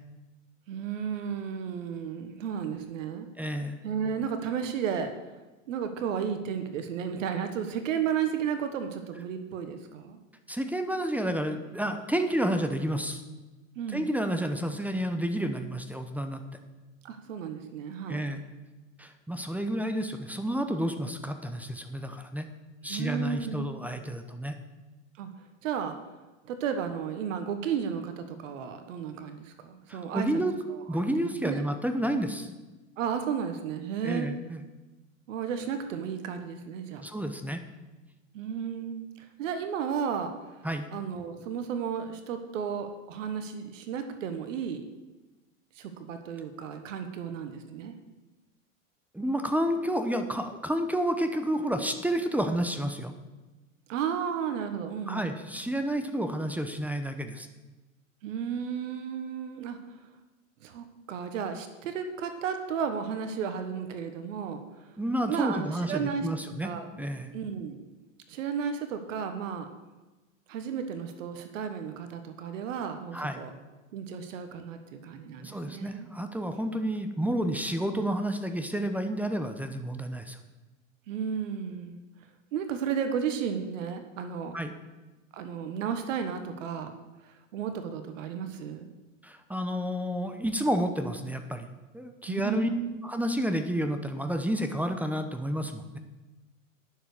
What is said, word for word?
うーん、そうなんですね。ええ。へえ、なんか試しで、なんか今日はいい天気ですねみたいな、ちょっと世間話的なこともちょっと無理っぽいですか？世間話がだから、あ、天気の話はできます。天気のうん。話はね、さすがにあのできるようになりまして、大人になって。あ、そうなんですね。はい。ええ。ま、それぐらいですよね。その後どうしますかって話ですよね、だからね。う知らない人ーん。と相手だとね。あ、じゃあ、例えばあの、今ご近所の方とかはどんな感じですか？その挨ごぎの拶をご近所付き合いはね、全くないんです。ああ、そうなんですね。へええ。えええ。ああ、じゃあしなくてもいい感じですね、じゃあ。そうですね。うーん。じゃあ今は、はい。あの、そもそも人とお話ししなくてもいい職場というか、環境なんですね。ま、環境いや、か環境は結局ほら、知ってる人とは話しますよ。ああ、なるほど。うんうはい、ん。知らない人と話をしないだけです。うーん、あ、そっか。じゃあ知ってる方とはもう話は弾むけれども、まあ、ちょこまあ、あの、ちょこ話はで知らない人きますよね。とかええ。うん、知らない人とか、まあ、初めての人、初対面の方とかでは、もうちょっはい。と緊張しちゃうかなっていう感じなんですね。そうですね。あとはほんとにもろに仕事の話だけしてればいいんであれば、全然問題ないですよ。うーん。なんかそれでご自身ね、あのはい。あの、直したいなとか思ったこととかあります？あの、いつも思ってますね、やっぱり。気う軽にん。話ができるようになったら、また人生変わるかなって思いますもんね。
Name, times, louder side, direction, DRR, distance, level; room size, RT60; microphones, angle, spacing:
voice 1, 0.7-3.3 3.8-5.1 5.7-10.2 13.7-14.0 17.0-18.2 22.9-23.7 25.2-25.3 25.6-25.9 26.4-30.3 30.9-31.1 31.4-31.6 33.0-34.3 35.3-37.0 38.3-40.3 40.9-44.8 45.7-47.9 53.9-55.4 58.2-59.8 60.6-64.6 65.3-66.3 66.6-66.9 67.3-67.8 68.3-69.7 70.5-73.5 73.9-76.1 81.1-82.0 82.5-84.6 85.3-87.0 87.2-88.9 92.3-93.0, right 7 dB, 70° right, 8 dB, 1.4 m, -33 dB
voice 2, 3.4-3.8 10.5-13.2 13.9-16.4 18.1-18.4 19.0-22.5 22.8-24.6 29.9-30.6 30.9-32.5 34.0-34.6 37.0-37.6 40.6-40.9 49.1-53.1 55.1-57.5 65.0-67.3 73.1-73.4 75.4-80.4 84.5-84.7 89.2-91.7 91.9-92.7 93.0-96.0, equal, 5° right, 7 dB, 0.8 m, -30 dB
10.0 x 7.0 x 6.6 m, 1.1 s
hypercardioid pair, 105°, 40 cm